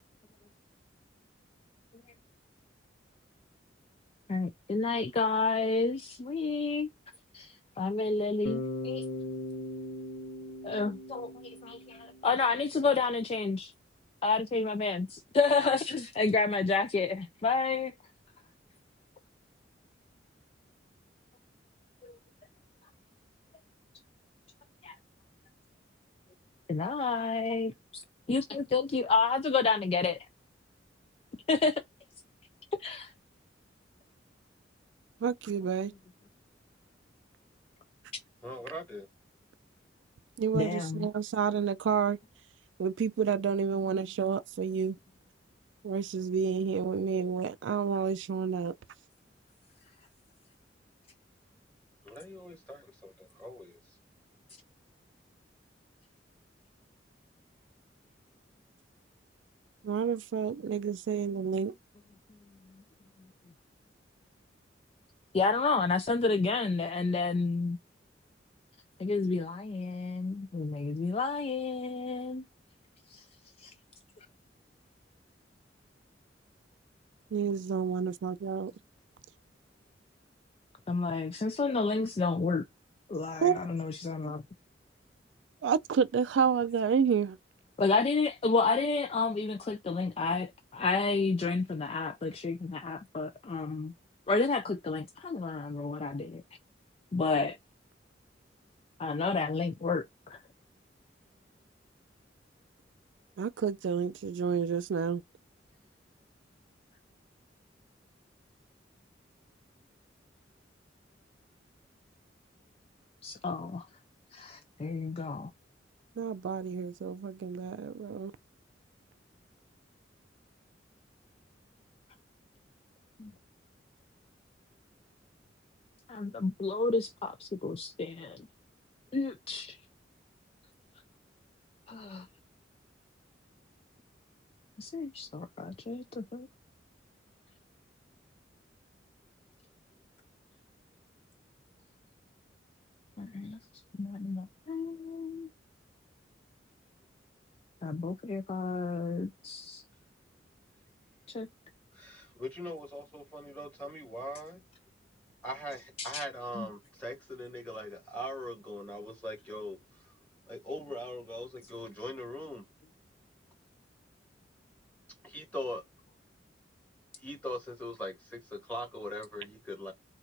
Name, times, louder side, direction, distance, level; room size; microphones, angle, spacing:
voice 1, 4.3-6.9 7.3-9.0 10.6-13.7 14.2-17.9 22.0-22.2 24.8-25.0 26.7-30.2 31.5-31.8 32.8-33.1 40.5-41.1 65.3-67.8 69.0-72.5 73.1-73.2 73.6-73.7 80.9-82.7 83.1-84.4 87.8-93.9 94.3-96.4 97.1-97.6 99.0-100.4 113.2-113.9 114.3-115.5 123.2-123.3 126.1-128.5 129.1-129.8 131.9-132.3 134.8-136.5 143.2-143.6 144.0-145.5 147.8-149.8 151.3-151.5 156.0-156.2 156.6-156.7, left 4 dB, 30° left, 0.3 m, -30 dB
Bass guitar, 8.4-12.5, left 1 dB, 60° left, 1.0 m, -39 dB
voice 2, 35.2-35.9 40.4-42.2 42.8-45.0 45.8-48.7 59.8-61.7 77.3-78.7 83.4-83.9 84.2-84.3 85.6-87.4 103.4-105.2 116.2-118.3, right 6 dB, 70° right, 0.3 m, -30 dB
voice 3, 38.4-39.1 52.0-53.8 151.9-154.6 155.4-159.8 160.5-162.6 165.2-165.8 167.2-169.9, equal, 10° left, 1.8 m, -41 dB
4.4 x 2.4 x 2.5 m
head